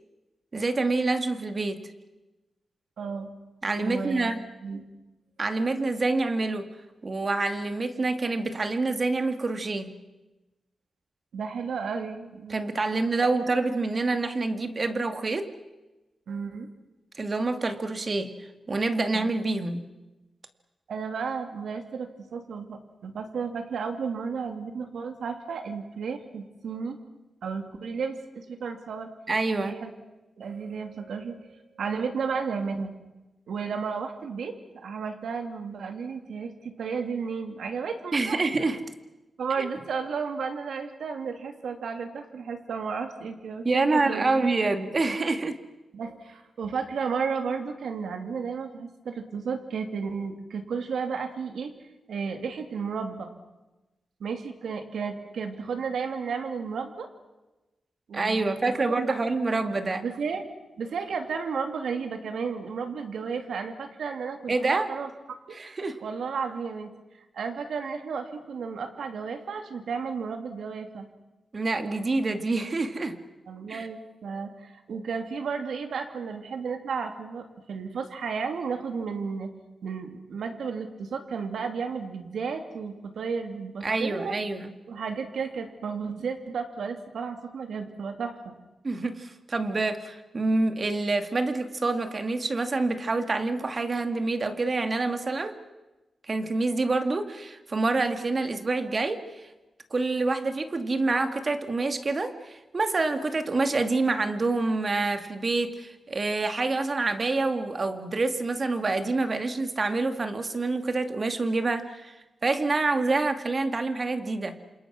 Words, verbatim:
ازاي تعملي لانشون في البيت. اه. هو علمتنا يعني. علمتنا ازاي نعمله، وعلمتنا كانت بتعلمنا ازاي نعمل كروشيه. ده حلو قوي. كانت بتعلمنا ده، وطلبت مننا ان احنا نجيب ابرة وخيط مم. اللي هما بتاع الكروشيه ونبدأ نعمل بيهم. انا بقى درست الاقتصاد في الف- بس انا فاكره اول مره عجبتني خالص، عارفه الفراخ الصيني او الكوري اللي هي سويت اند ساور، ايوه. اللي هي فتة دي اللي هي مسكره شوية. علمتنا بقى نعملها، ولما روحت البيت عملتها لهم بقى، قالوا لي انت عرفتي الطريقه دي منين؟ عجبتهم بقى. فما رضيتش اقول لهم بقى ان انا عرفتها من الحصه واتعلمتها في الحصه وما اعرفش ايه كده، بس يا هم نهار كانوا ابيض. بس. وفاكرة مرة برضو كان عندنا دايما في حصة الاقتصاد، كانت ال... كان كل شوية بقى في ايه، آه ريحة المربى. ماشي، ك- كانت كانت بتاخدنا دايما نعمل المربى ايوه، فاكره وبتاخدنا. برضه حوار المربى بس ده. هي بس هي كانت بتعمل مربى غريبة كمان، مربى الجوافة. أنا فاكرة إن أنا ايه كنت واقفة ده؟ أنا وأصحابي، والله العظيم يا بنتي، أنا فاكرة إن إحنا واقفين كنا بنقطع جوافة عشان تعمل مربى الجوافة. لا، جديده دي. والله ف... وكان في برضو ايه بقى، كنا بنحب نطلع في الف- في الفسحة يعني، ناخد من من مكتب الاقتصاد، كان بقى بيعمل بيتزات وفطاير ايوه، بالبسطرمة ايوه. وحاجات كده، كانت مخبوزات بقى بتبقى لسه طالعة سخنة، كانت بتبقى تحفة. طب، م، ال- في ماده الاقتصاد ما كانتش مثلا بتحاول تعلمكم حاجه هاند ميد او كده؟ يعني انا مثلا كانت الميس دي برضو في مرة قالت لنا الأسبوع الجاي كل واحدة فيكم تجيب معاها قطعة قماش كده، مثلا قطعة قماش قديمة عندهم آه، في البيت، آه، حاجة مثلا عباية و- أو دريس مثلا وبقى قديم ما بقناش نستعمله، فنقص منه قطعة قماش ونجيبها. فقالت لي إنها عاوزاها تخلينا نتعلم حاجة جديدة.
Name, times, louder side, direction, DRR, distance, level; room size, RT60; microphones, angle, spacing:
voice 1, 0.5-1.8 3.6-4.4 5.4-6.7 7.0-9.9 12.5-15.5 17.2-18.4 18.7-19.8 29.3-29.8 38.1-38.8 39.6-39.7 43.6-45.6 58.1-60.0 64.5-64.9 65.5-66.0 71.5-73.2 73.7-73.9 83.8-84.7 88.8-95.6 96.3-99.4 99.9-112.1 112.4-114.6, right 3 dB, 40° right, 7 dB, 2.3 m, -27 dB
voice 2, 3.0-3.3 3.8-4.3 4.6-4.9 11.3-12.7 16.3-16.7 19.1-19.3 20.9-27.0 27.4-29.1 29.5-29.9 30.4-32.9 33.5-38.4 39.4-44.5 45.9-51.7 52.1-53.3 54.2-57.1 58.1-59.1 60.0-60.4 60.8-65.1 65.5-65.6 66.0-66.9 67.3-71.1 73.5-79.5 79.8-84.3 84.9-88.6, right 5 dB, 85° right, 6 dB, 2.8 m, -33 dB
28.5 x 27.0 x 6.3 m, 1.1 s
wide cardioid pair, 95°, 0 cm